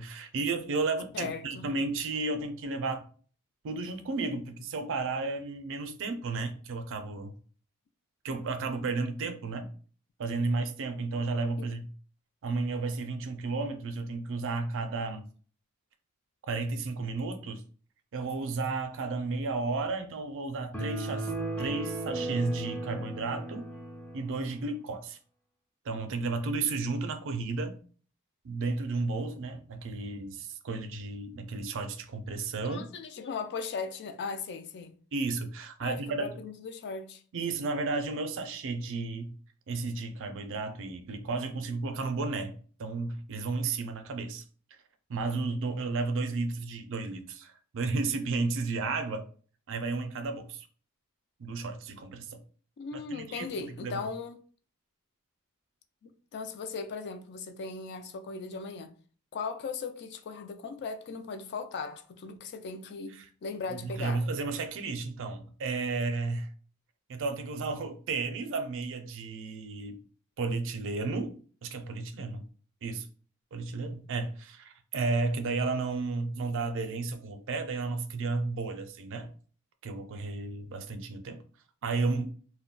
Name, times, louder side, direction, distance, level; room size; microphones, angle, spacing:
voice 1, 0.0-3.1 3.6-7.3 8.2-9.7 10.2-11.9 12.4-15.2 16.5-17.6 18.1-21.3 21.6-23.7 24.1-25.2 25.9-27.8 28.4-32.9 35.1-36.3 37.3-39.3 39.7-42.5 42.8-44.4 45.1-49.3 49.7-50.7 51.4-52.4 52.9-53.5 53.8-54.0 63.2-63.3 63.7-66.5 67.1-70.0 70.4-71.3 71.6-72.4 72.8-73.1 73.5-79.3 79.8-81.4 81.8-82.3, right 3 dB, 60° right, 0.4 m, -33 dB
voice 2, 1.1-1.7 11.6-11.7 32.6-35.0 35.8-37.2 52.8-54.4 56.0-59.0 59.3-63.2 63.4-64.2, left 4 dB, 50° left, 0.3 m, -38 dB
sound 1, 20.7-24.3, right 2 dB, 5° left, 0.6 m, -35 dB
2.2 x 2.2 x 3.6 m
head